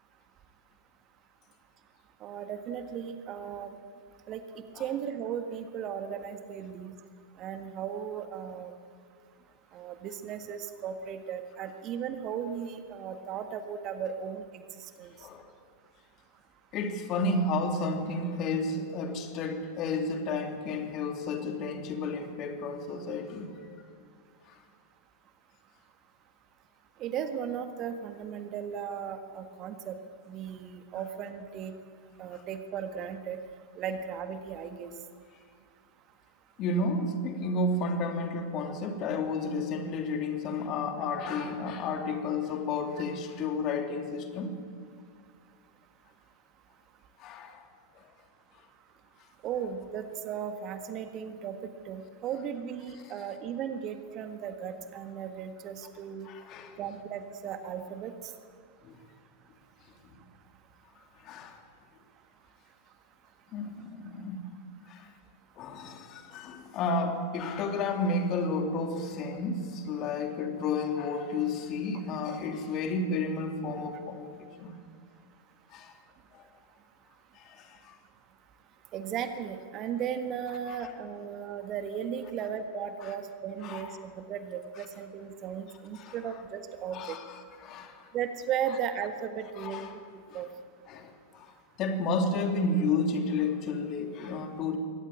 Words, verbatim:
Uh, definitely, uh, like it changed how people organize their lives and how uh, uh, businesses cooperated, and even how we uh, thought about our own existence. It's funny how something as abstract as time can have such a tangible impact on society. It is one of the fundamental uh, uh, concept we often take uh, take for granted, like gravity, I guess. You know, speaking of fundamental concept, I was recently reading some uh, arti- uh, articles about the history of writing system. Oh, that's a fascinating topic too. How did we uh, even get from the guts and the bridges to complex uh, alphabets? Uh, pictogram make a lot of sense, like drawing what you see. Uh, it's very primal form of communication. Exactly. And then uh, uh, the really clever part was when they started representing sounds instead of just objects. That's where the alphabet really took off. That must have been huge intellectually uh, to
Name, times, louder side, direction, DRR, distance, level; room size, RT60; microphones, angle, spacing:
voice 1, 2.2-3.7 4.3-4.4 4.8-6.9 7.4-8.7 9.7-15.1 27.0-30.0 30.3-31.7 32.2-33.4 33.8-34.9 49.4-51.6 51.8-56.3 56.8-58.1 78.9-87.2 88.1-90.0 90.3-90.5, right 8 dB, 35° right, 8 dB, 1.7 m, -36 dB
voice 2, 15.2-15.5 16.7-23.5 24.5-24.6 36.6-44.6 47.2-47.6 53.0-53.1 56.2-56.8 58.8-58.9 61.2-61.6 63.5-64.4 64.9-65.1 65.6-74.8 75.7-75.9 76.3-76.4 77.3-78.0 80.7-80.9 83.0-83.1 83.6-84.0 85.9-86.1 86.9-88.1 89.6-90.0 90.3-90.4 90.9-91.5 91.8-94.8, left 3 dB, 35° left, 4 dB, 3.1 m, -32 dB
23.0 x 18.0 x 8.8 m, 2.1 s
figure-of-eight pair, 90°, 0 cm